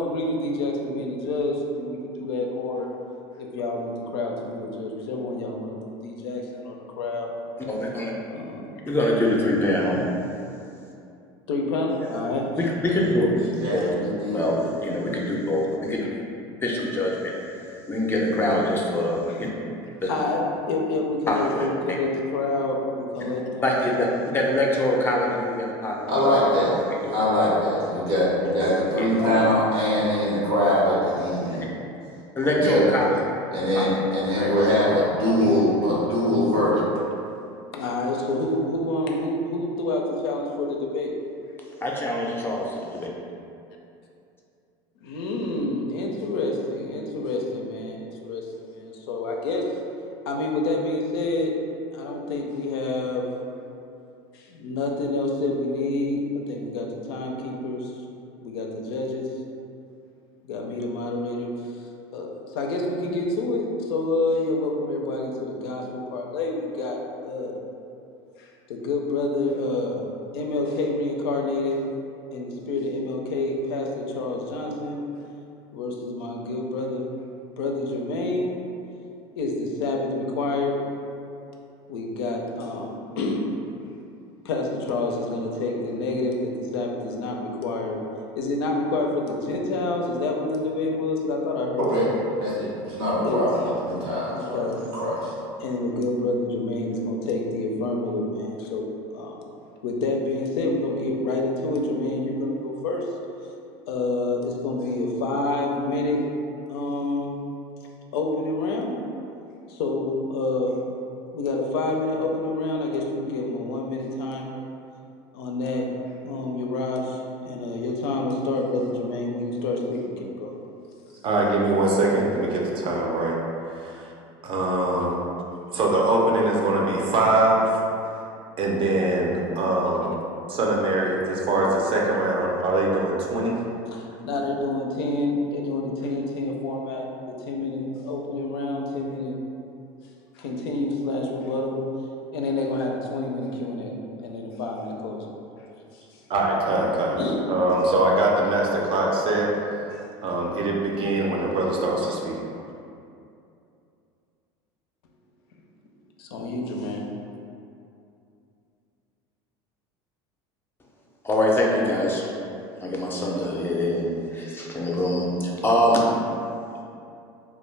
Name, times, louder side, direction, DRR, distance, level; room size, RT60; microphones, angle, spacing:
voice 1, 0.0-2.9 3.4-7.3 8.3-8.9 11.5-13.3 16.1-16.2 20.1-24.2 29.1-29.5 37.7-41.1 45.0-49.7 50.3-51.6 51.9-53.3 54.3-57.9 58.4-59.3 60.4-61.5 62.1-67.6 68.4-70.0 70.3-71.9 72.3-75.1 75.7-77.1 77.6-78.6 79.4-80.9 81.9-83.5 84.4-88.0 88.3-92.6 93.2-93.4 94.4-94.8 95.6-99.4 99.8-103.1 103.9-106.2 106.7-107.4 108.1-109.0 109.7-110.8 111.3-114.6 115.3-115.9 116.2-120.6 133.9-139.4 140.4-141.8 142.3-143.9 144.2-145.3 145.9-146.0 147.2-147.4 156.2-157.1, left 2 dB, 85° left, 1 dB, 0.4 m, -28 dB
voice 2, 7.7-8.1 8.8-10.0 12.6-13.3 13.7-13.9 14.3-16.0 16.6-17.3 17.9-19.5 20.0-20.1 21.3-21.7 23.6-24.1 24.3-26.7 27.0-27.1 29.0-29.1 31.6-31.7 32.4-33.2 33.7-33.9 34.3-34.5 41.8-43.1 161.2-162.2 162.8-164.1 164.3-166.0, left 1 dB, 20° left, -2 dB, 0.4 m, -24 dB
voice 3, 13.4-14.5 26.1-26.7 27.1-31.6 32.5-32.9 33.5-36.8 91.8-92.1 92.4-94.6 94.9-95.3, left 1 dB, 85° right, -8 dB, 1.0 m, -22 dB
voice 4, 121.2-123.4 123.8-124.1 124.4-125.2 125.7-127.7 128.6-130.2 130.5-133.6 146.3-147.2 147.5-149.6 150.2-152.4, right 2 dB, 45° right, -1 dB, 0.5 m, -23 dB
2.2 x 2.2 x 3.2 m, 2.6 s
supercardioid pair, 95°, 13 cm